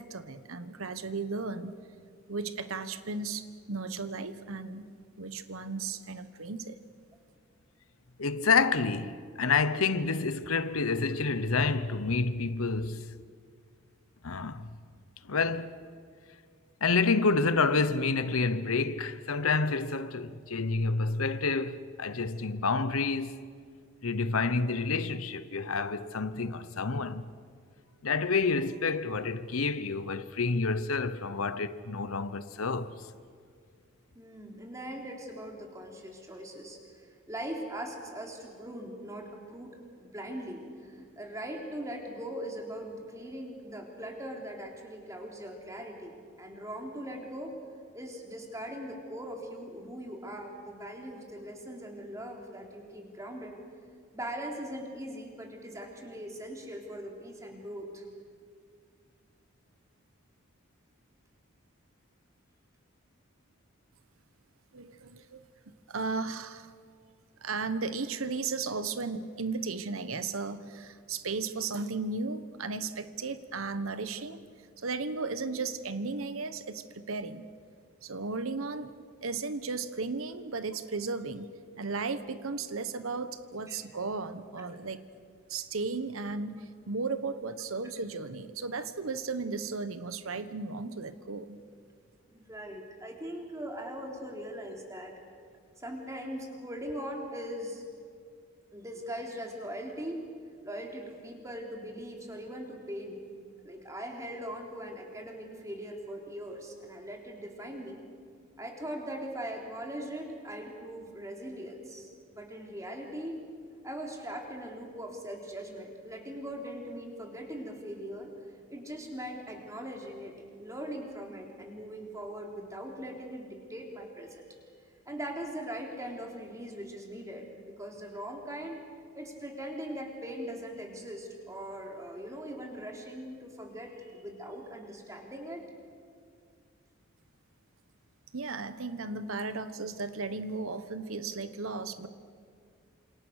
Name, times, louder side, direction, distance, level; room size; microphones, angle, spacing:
voice 1, 0.0-1.7 2.3-6.7 64.7-65.4 65.9-66.7 67.4-74.4 74.8-77.4 78.0-85.0 85.5-91.6 138.3-142.1, right 4 dB, 80° right, 1.1 m, -35 dB
voice 2, 8.2-13.1 14.2-14.7 15.3-15.8 16.8-23.4 24.0-27.2 28.0-33.0, left 4 dB, 85° left, 0.9 m, -28 dB
voice 3, 34.1-36.8 37.3-47.5 47.9-53.6 54.1-58.1 83.7-83.8 84.6-84.7 92.3-95.1 95.8-97.8 98.7-100.2 100.6-103.2 103.6-108.0 108.6-113.4 113.8-118.3 118.7-120.3 120.6-124.5 125.1-128.8 129.1-135.6, equal, 15° right, 3.5 m, -40 dB
28.5 x 27.0 x 6.4 m
head